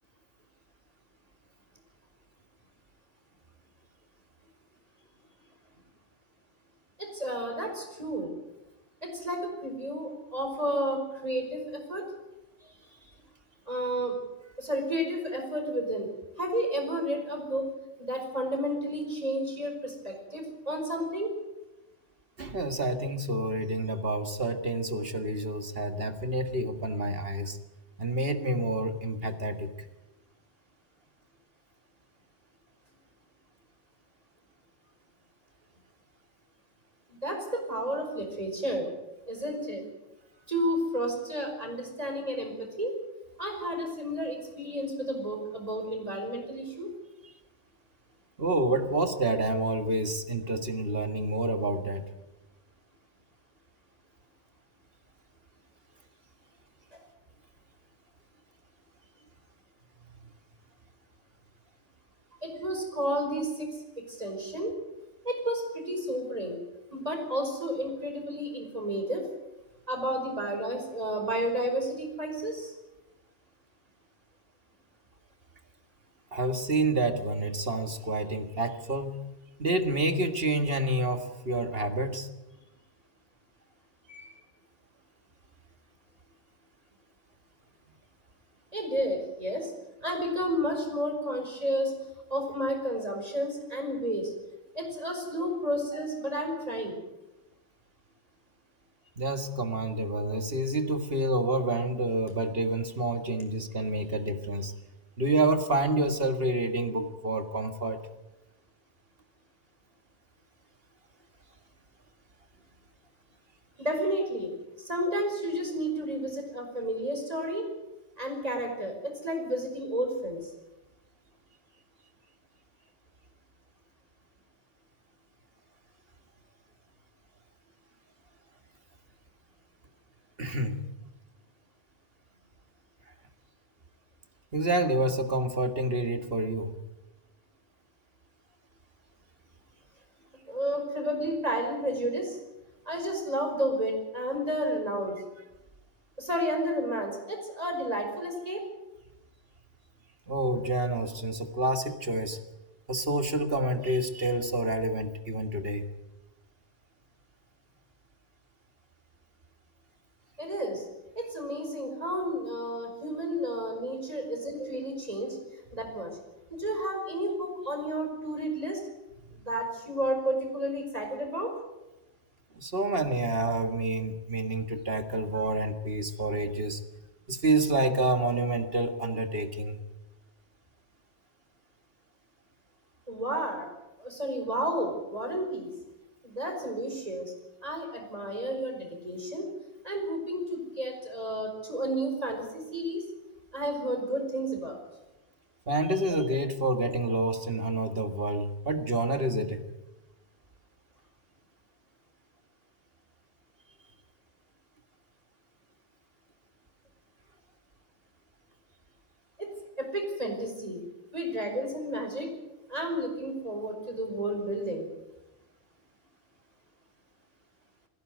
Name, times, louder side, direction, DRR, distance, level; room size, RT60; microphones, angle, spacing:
voice 1, 7.0-8.3 9.0-12.1 12.6-12.8 13.7-14.2 14.6-16.1 16.4-17.7 18.0-21.3 37.1-38.9 39.3-39.8 40.5-42.9 43.4-46.9 62.4-64.8 65.2-66.6 66.9-69.2 69.9-72.7 84.1-84.3 88.7-89.7 90.0-91.9 92.3-94.3 94.7-96.9 113.8-114.5 114.8-117.6 118.2-120.5 140.5-142.4 142.9-145.2 146.2-148.6 160.4-160.8 161.2-165.4 165.7-166.1 166.5-168.8 169.3-171.5 183.1-183.7 184.0-185.7 186.2-187.3 187.6-189.5 189.8-193.0 193.5-194.8 209.4-209.5 209.8-210.8 211.1-212.3 212.7-214.9, equal, 35° right, 3 dB, 5.3 m, -31 dB
voice 2, 22.4-27.6 28.0-29.7 48.4-52.0 76.3-79.2 79.6-82.3 99.2-104.7 105.2-108.0 130.4-130.8 134.5-136.7 150.3-152.4 152.9-155.9 172.6-176.8 177.3-179.8 195.7-199.6, right 2 dB, 55° right, 7 dB, 2.1 m, -28 dB
21.0 x 16.5 x 9.5 m, 1.0 s
omnidirectional pair, 1.2 m